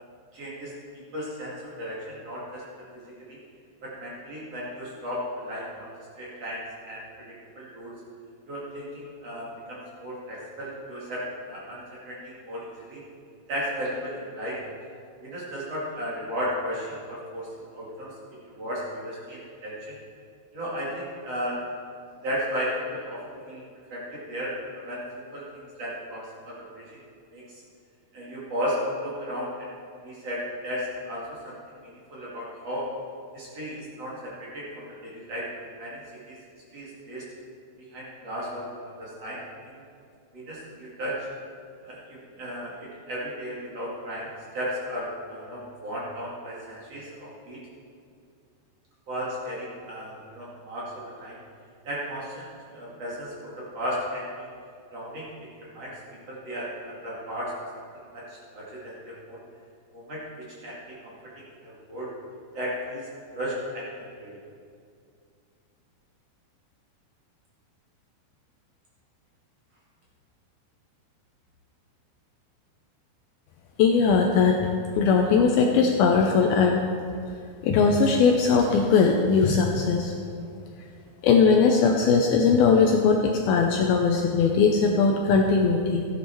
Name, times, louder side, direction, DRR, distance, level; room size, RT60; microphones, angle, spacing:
voice 1, 0.3-2.6 3.2-3.4 3.8-5.9 6.2-7.9 8.5-13.0 13.5-14.6 15.2-18.1 18.5-20.0 20.5-21.6 22.2-23.6 23.9-25.4 25.8-26.8 27.3-27.6 28.1-29.7 30.0-32.9 33.3-35.5 35.8-36.4 36.7-37.3 37.9-39.8 40.3-41.2 41.8-44.3 44.5-47.6 49.1-51.4 51.8-52.5 52.7-54.5 54.9-55.3 55.7-55.9 56.3-57.8 58.1-59.4 59.9-60.8 61.0-61.1 61.6-62.1 62.5-63.0 63.3-64.4, equal, 40° right, -6 dB, 3.0 m, -35 dB
voice 2, 73.8-74.6 75.0-76.8 77.6-80.1 81.2-86.0, left 5 dB, 75° left, 2 dB, 2.3 m, -20 dB
15.5 x 9.8 x 4.5 m, 2.3 s
omnidirectional pair, 4.9 m